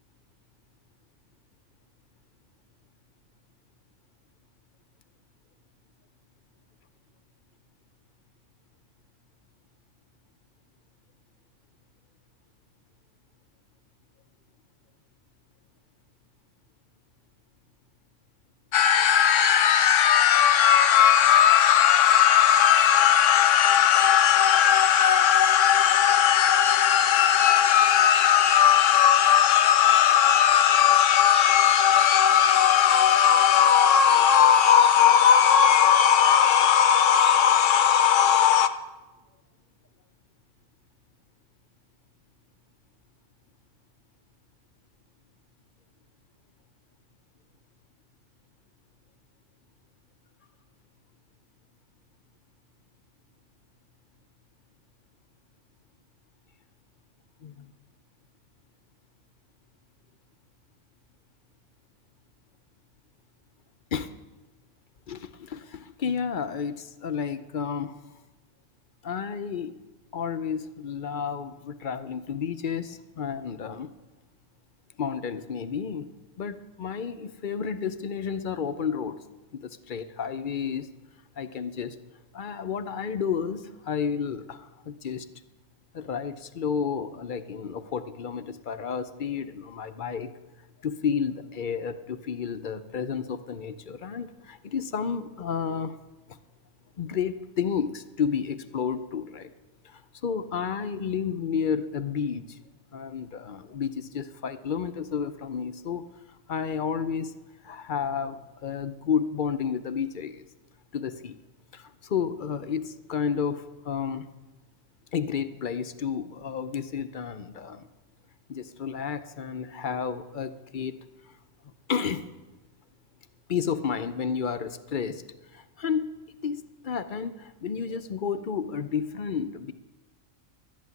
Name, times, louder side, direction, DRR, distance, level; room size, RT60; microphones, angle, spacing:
sound 1, 18.7-38.7, left 9 dB, 70° left, 1.0 m, -18 dB
voice 1, 57.4-57.7 63.9-64.1 65.1-67.9 69.0-69.7 70.1-73.9 75.0-76.1 76.4-79.2 79.5-80.9 81.4-82.0 82.3-85.3 85.9-90.3 90.8-95.9 96.3-96.4 97.0-99.5 99.8-102.6 102.9-106.1 106.5-107.3 107.6-110.4 110.9-111.4 111.7-114.3 115.1-117.8 118.5-121.0 121.3-121.4 121.9-122.3 123.5-125.2 125.5-126.1 126.4-129.7, left 7 dB, 50° left, 11 dB, 0.7 m, -31 dB
12.0 x 8.5 x 9.4 m, 1.1 s
omnidirectional pair, 1.4 m